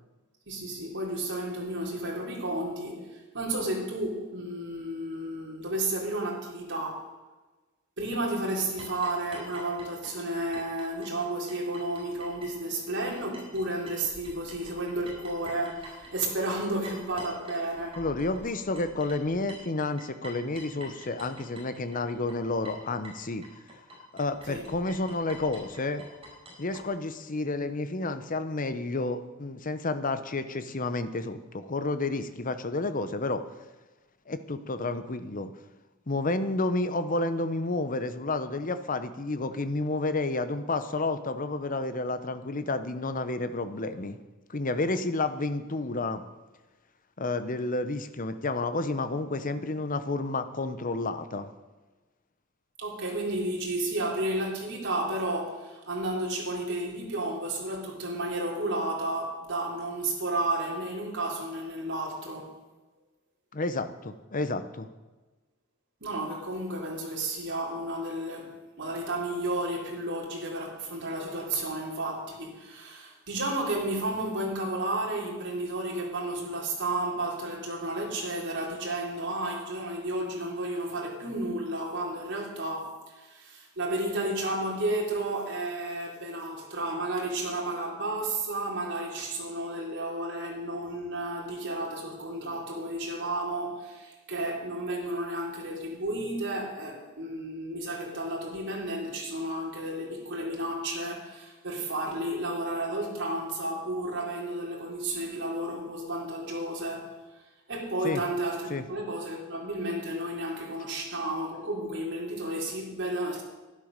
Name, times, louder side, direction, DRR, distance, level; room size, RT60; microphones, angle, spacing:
voice 1, 0.5-7.0 8.0-18.0 24.5-24.7 52.8-62.5 66.0-107.1 107.7-113.4, right 1 dB, 60° right, -2 dB, 3.8 m, -32 dB
sound 1, 8.8-13.6 13.9-26.8, right 1 dB, 25° right, 4.7 m, -47 dB
voice 2, 18.0-23.4 24.1-26.0 26.6-33.4 34.3-35.5 36.1-44.2 44.5-46.2 47.2-51.5 63.5-64.9 108.0-108.2 108.7-108.8, left 2 dB, 40° left, 10 dB, 0.9 m, -30 dB
12.0 x 11.0 x 6.7 m, 1.2 s
head